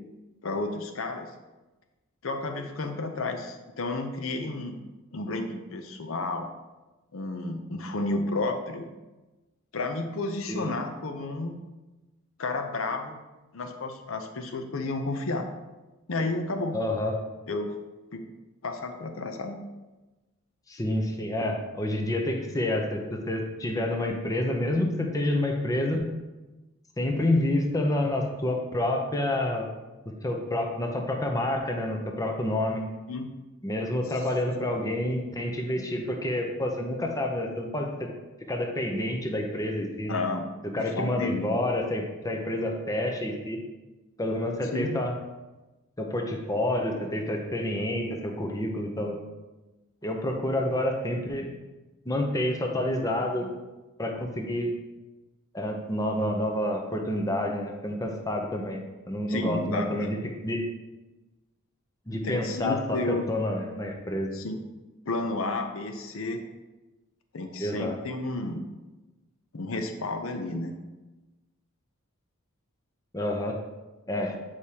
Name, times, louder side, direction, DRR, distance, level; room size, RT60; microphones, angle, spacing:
voice 1, 0.4-1.3 2.2-4.8 5.1-6.5 7.1-8.9 9.7-11.6 12.4-13.2 13.5-15.5 16.1-16.8 17.5-17.7 18.1-18.3 18.6-19.6 33.1-33.3 40.1-40.4 40.8-41.5 44.7-45.0 59.3-60.1 62.2-63.3 64.3-64.6 65.1-66.4 67.3-68.6 69.5-70.7, left 2 dB, 65° left, 6 dB, 0.7 m, -31 dB
voice 2, 16.7-17.2 20.7-26.1 27.0-29.7 30.1-32.8 33.6-38.1 38.5-40.2 40.6-43.6 44.2-45.1 46.0-49.2 50.0-51.5 52.1-53.5 54.0-54.7 55.5-60.2 60.4-60.6 62.1-64.3 67.6-68.0 73.1-73.6 74.1-74.4, left 1 dB, 15° left, 2 dB, 0.7 m, -28 dB
8.6 x 4.8 x 2.9 m, 1.1 s
head